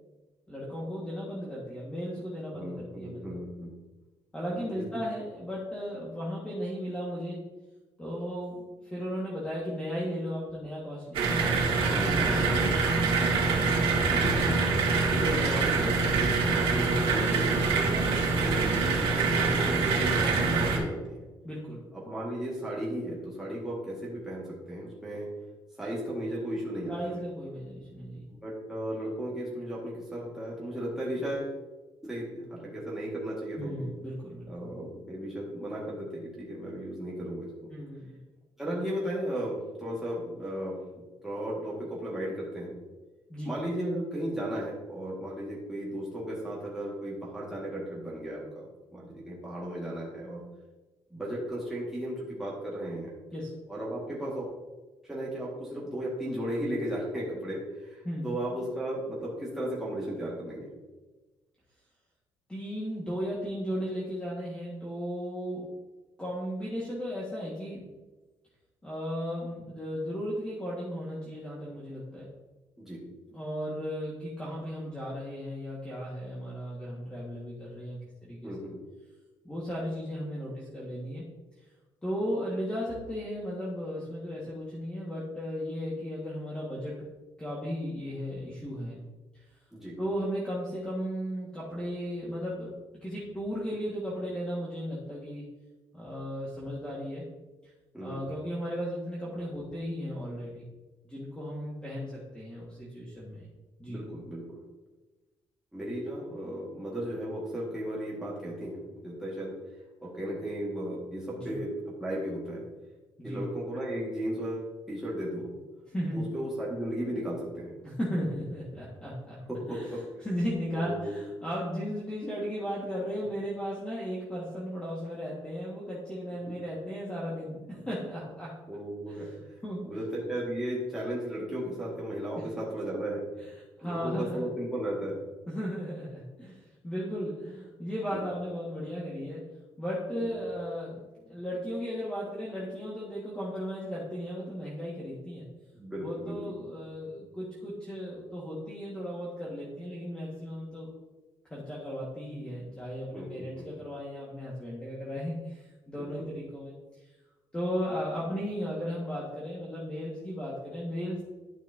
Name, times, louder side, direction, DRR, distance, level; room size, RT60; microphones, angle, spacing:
voice 1, 0.5-3.4 4.3-7.4 8.0-11.5 12.2-13.5 21.4-21.8 26.9-28.3 33.6-34.7 37.7-38.2 43.3-43.5 53.3-53.6 58.0-58.3 62.5-65.7 66.2-67.9 68.8-72.3 73.3-78.5 79.4-81.2 82.0-87.1 87.4-89.0 89.3-89.5 90.0-95.4 95.9-97.2 97.6-97.7 98.0-100.6 101.0-103.5 103.8-104.0 111.4-111.6 113.2-113.5 115.9-116.3 117.8-119.4 119.7-119.9 120.2-128.6 129.1-129.2 129.6-129.8 132.3-132.4 133.8-134.5 135.5-139.5 139.8-145.5 146.0-150.9 151.4-156.7 157.5-161.2, equal, 10° left, -6 dB, 1.7 m, -35 dB
voice 2, 2.5-3.7 4.5-4.9 11.9-12.7 14.1-14.5 15.1-21.3 22.1-25.3 25.8-27.2 28.3-31.5 32.0-33.9 34.5-37.7 38.6-42.8 43.4-50.4 51.1-53.1 53.7-54.5 55.0-60.7 72.8-73.0 78.4-78.8 89.7-90.0 97.9-98.2 103.9-104.6 105.7-109.5 110.0-112.7 113.2-115.5 116.1-117.8 119.5-120.3 120.7-121.1 126.4-126.6 128.7-133.2 133.8-135.2 138.1-138.2 140.2-140.3 145.7-146.5 153.1-153.7 156.2-156.3, right 1 dB, 5° right, -7 dB, 1.8 m, -35 dB
sound 1, 11.1-20.8, right 4 dB, 70° right, 2.0 m, -25 dB
11.5 x 5.9 x 2.8 m, 1.2 s
cardioid pair, 145°, 9 cm